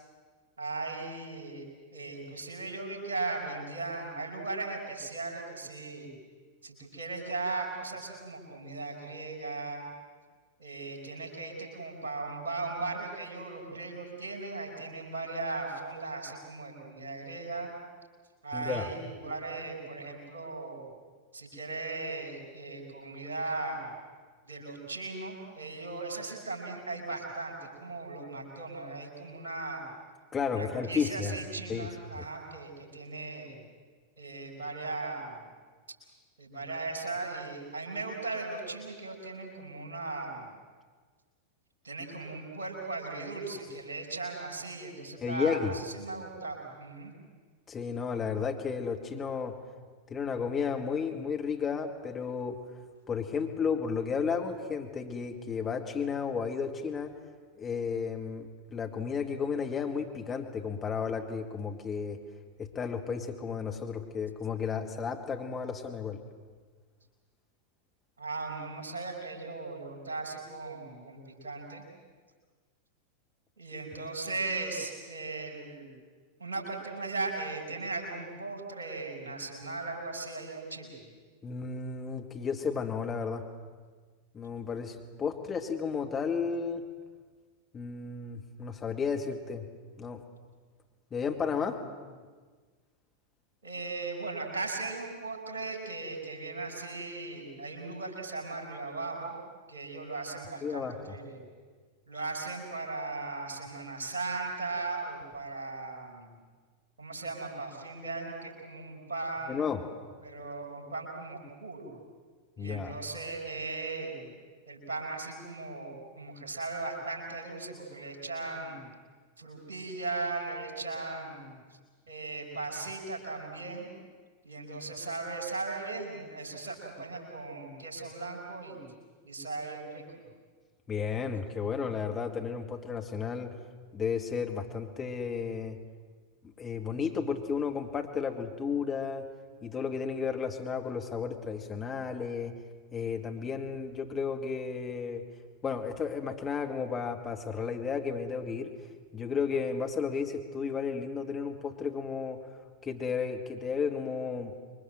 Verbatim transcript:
hay, eh, inclusive yo vi que hay lugares especiales, si, si tú quieres ya cosas como comida griega, eh, tienes que irte como para un bar que ellos, ellos tienen, ahí tienen varias fondas así como de comida griega. Hay lugares, por ejemplo, si quieres eh, comida de los chinos, ellos, esas también hay bastante, como los McDonald's, hay como una... Claro, franquicia, sí. Que, que tiene eh, varias, eh, varias esas, y a mí me gusta que los chinos tienen como una... Tienen como un cuerpo agridulce que le echan así... El yaqui. Sí, no, la verdad es que los chinos tienen una comida muy, muy rica, pero, por ejemplo, por lo que he hablado con gente que, que va a China o ha ido a China, eh, la comida que comen allá es muy picante comparado a la que como que está en los países como de nosotros, que como que la, se adapta como a la zona igual. Ah, no sabía que yo estaba así como picante. Y entonces... Una parte allá que tiene algún postre nacional, algo así allá en Chile. Mm, que yo sepa, no, la verdad. No me parece. Postre así como tal. Mmm, no sabría decirte. No. ¿De allá en Panamá? Eh, bueno, acá sí hay un postre que, que viene así. Hay un lugar que se llama Abajo, que ellos lo hacen. Sí, abajo. Lo hacen para Semana Santa o para. ¿Cómo se llama? Para fin de año, que es como un pan, no. Pero un pan como oscuro. Ya. Entonces, eh, el pan así como, como que sabe bastante dulce, porque le echan frutilla, le echan eh, pasilla también, y entonces sabe, sabe bien, eso se acompaña con queso blanco y, y sabe rico. Bien, qué bueno, la verdad, tener un postre nacional debe ser bastante... Eh, bonito porque uno comparte la cultura y todo lo que tiene que ver relacionado con los sabores tradicionales. Eh, también yo creo que, bueno, esto es más que nada como para pa cerrar la idea que me tengo que ir. Yo creo que en base a lo que dices tú, igual es lindo tener un postre como que te, que te haga como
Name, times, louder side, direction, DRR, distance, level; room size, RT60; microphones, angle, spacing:
voice 1, 0.6-1.7 1.9-6.1 6.6-9.8 10.6-17.7 18.4-20.8 21.3-23.9 24.4-29.8 30.5-33.6 34.2-35.4 36.4-40.5 41.8-47.1 68.2-71.8 73.6-75.9 76.4-81.0 93.6-99.4 99.7-101.4 102.1-106.3 107.0-109.6 110.2-111.9 112.6-114.2 114.7-118.8 119.4-121.5 122.1-123.9 124.4-128.8 129.2-130.2, right 3 dB, 65° right, 2 dB, 5.8 m, -37 dB
voice 2, 18.5-18.9 30.3-31.3 31.7-31.9 32.2-32.3 45.2-45.8 47.7-49.6 50.1-52.6 53.1-57.2 57.6-62.2 62.6-66.2 81.4-83.5 84.3-86.8 87.7-89.7 90.0-90.2 91.1-91.8 100.6-101.2 109.5-109.8 112.6-112.9 130.9-133.6 133.9-135.8 136.6-139.3 139.6-142.6 142.9-145.3 145.6-148.7 149.1-152.4 152.8-154.6, left 6 dB, 20° left, 3 dB, 2.5 m, -33 dB
27.0 x 23.0 x 8.0 m, 1.5 s
figure-of-eight pair, 90°, 0 cm